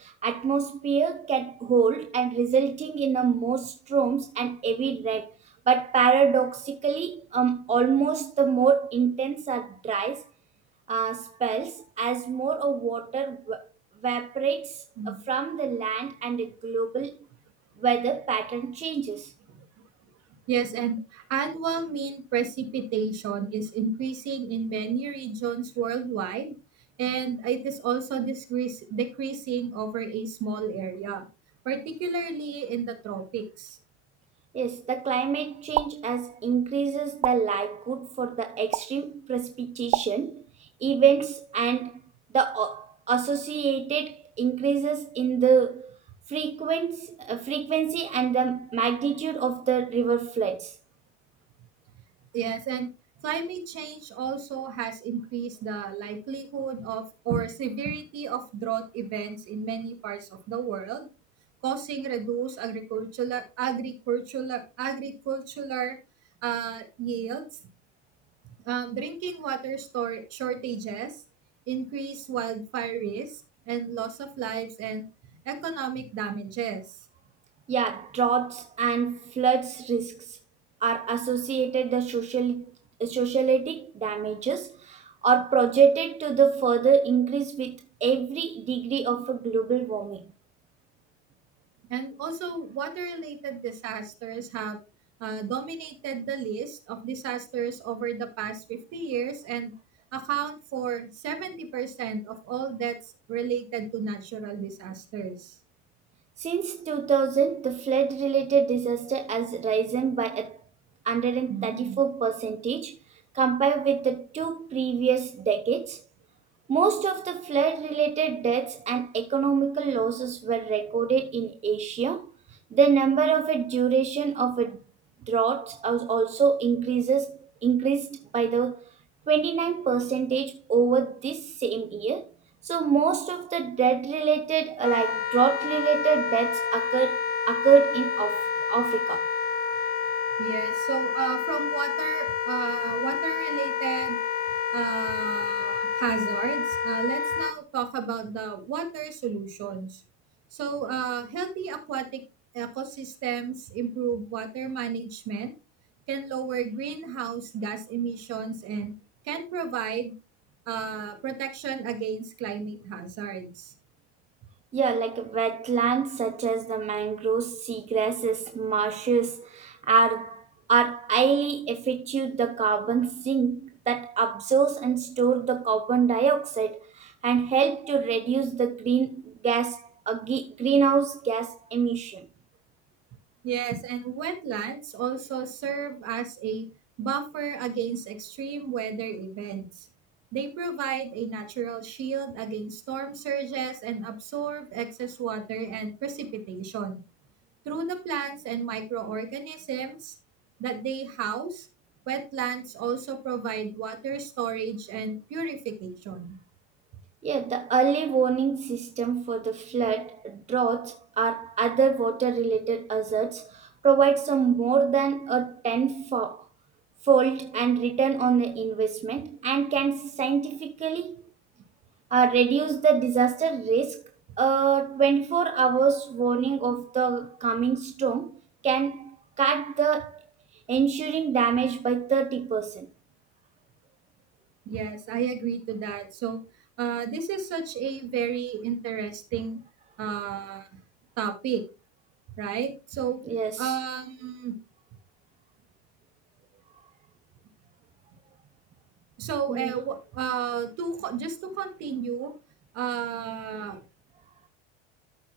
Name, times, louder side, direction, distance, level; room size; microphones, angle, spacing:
voice 1, 0.0-5.3 5.7-10.2 10.9-13.6 14.0-14.8 15.3-17.2 17.8-19.3 34.5-41.9 42.3-45.9 46.3-50.7 77.7-80.4 80.8-82.6 83.0-90.2 106.4-110.6 111.0-113.0 113.3-116.0 116.7-122.3 122.7-124.8 125.3-128.1 128.3-128.8 129.3-132.3 132.6-137.2 137.5-139.3 164.7-170.4 170.7-173.6 173.9-182.2 207.2-216.4 217.0-221.2 222.1-224.0 224.4-228.4 228.6-229.1 229.4-230.2 230.7-232.9 243.3-243.7 249.5-249.7, right 6 dB, 20° right, 0.7 m, -25 dB
voice 2, 20.5-26.5 27.0-31.3 31.6-33.8 52.3-52.9 53.2-61.1 61.6-66.0 66.4-67.5 68.6-71.2 71.7-75.0 75.5-77.0 91.9-94.8 95.2-99.7 100.1-105.6 111.5-112.0 140.4-144.2 144.7-150.0 150.5-152.2 152.5-155.5 156.1-158.9 159.2-160.1 160.7-163.7 183.4-186.7 187.0-189.9 190.3-197.0 197.6-200.2 200.6-201.7 202.1-206.4 234.7-236.4 236.8-239.6 240.0-240.7 241.2-241.6 242.4-243.2 243.6-244.6 249.2-252.3 252.7-253.8, right 7 dB, 45° right, 2.3 m, -32 dB
sound 1, 35.7-35.9 37.2-37.4 38.7-38.8 39.9-40.1, right 16 dB, 85° right, 0.6 m, -25 dB
Wind instrument woodwind instrument, 134.8-147.6, left 6 dB, 25° left, 1.0 m, -28 dB
13.5 x 7.4 x 2.3 m
supercardioid pair, 110°, 33 cm